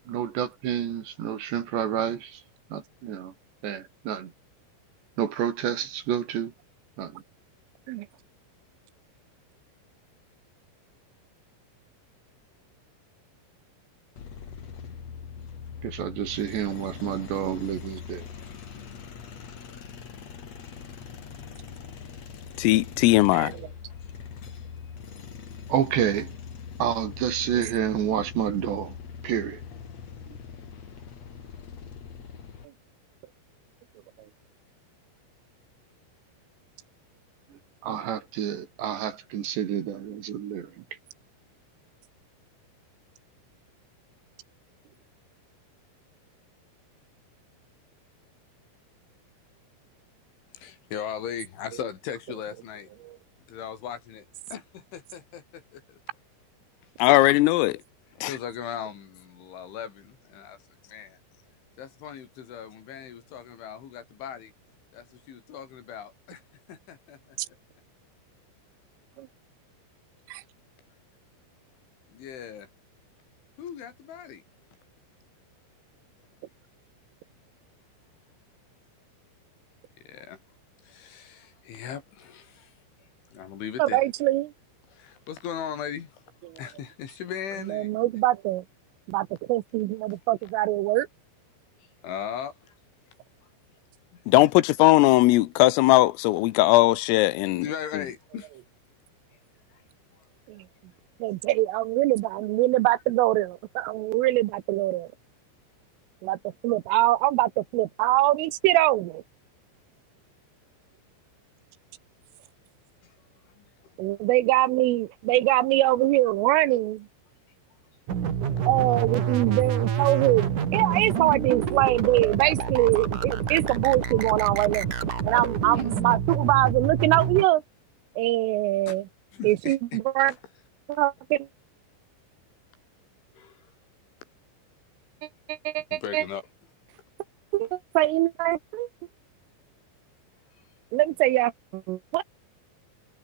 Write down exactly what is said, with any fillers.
No duck pins, no shrimp fried rice, not, you know, eh, nothing. No protests to go to, nothing. Guess I'll just sit here and watch my dog live his day. T T M I. Okay, I'll just sit here and watch my dog, period. I'll have to, I'll have to consider that as a lyric. Yo, Ali, I saw the text you last night because I was watching it. I already know it. It was like around eleven, and I was like, man, that's funny because uh, when Vanity was talking about who got the body, that's what she was talking about. Yeah. Who got the body? Yeah. Yep. I'm gonna leave it there. Actually, what's going on, lady? Shaban. Man, Mo's about to about to cuss these motherfuckers out of work. Uh Don't put your phone on mute. Cuss them out so we can all share. And right, right. I'm really about, I'm really about to go there. I'm really about to go there. I'm about to flip all. I'm about to flip all this shit over. They got me. They got me over here running. Uh, with these damn COVID. Yeah, it's hard to explain, but basically, it, it's some bullshit going on right now. And I'm, I'm my supervisor looking over here, and if she burnt something, breaking up. Let me tell y'all. What?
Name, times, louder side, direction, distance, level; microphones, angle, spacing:
voice 1, 0.1-2.3 2.7-3.3 3.6-4.3 5.2-6.5 7.0-7.1 15.8-18.2 25.7-26.3 26.8-28.9 29.2-29.6 37.8-40.7, right 9 dB, 60° right, 4.2 m, -29 dB
sound 1, 14.2-32.7, left 7 dB, 40° left, 3.0 m, -42 dB
voice 2, 22.6-23.6 57.0-57.8 58.2-58.4 94.3-97.7 97.9-98.0, left 18 dB, 85° left, 3.5 m, -19 dB
voice 3, 50.5-52.9 53.5-54.3 54.5-56.0 58.2-60.6 60.9-61.2 61.8-64.5 64.9-66.4 66.7-67.4 72.1-72.7 73.6-74.4 80.1-80.4 80.8-82.7 83.3-84.0 84.9-86.2 86.6-87.9 92.0-92.5 94.1-94.2 97.5-98.5 113.6-113.7 118.6-118.7 124.1-124.4 125.8-125.9 128.9-129.0 129.3-129.8 130.3-130.4 133.4-133.6 135.9-136.4, left 8 dB, 65° left, 5.5 m, -38 dB
voice 4, 83.8-84.5 87.7-88.6 89.1-91.1 100.5-100.6 101.2-105.1 106.2-106.4 106.6-109.2 114.0-117.1 118.7-124.9 125.2-127.6 128.2-129.0 129.4-130.3 130.9-131.4 135.5-136.2 137.5-138.9 140.9-142.2, right 17 dB, 80° right, 3.4 m, -23 dB
sound 2, 118.1-127.4, right 8 dB, 45° right, 3.4 m, -27 dB
omnidirectional pair, 6.0 m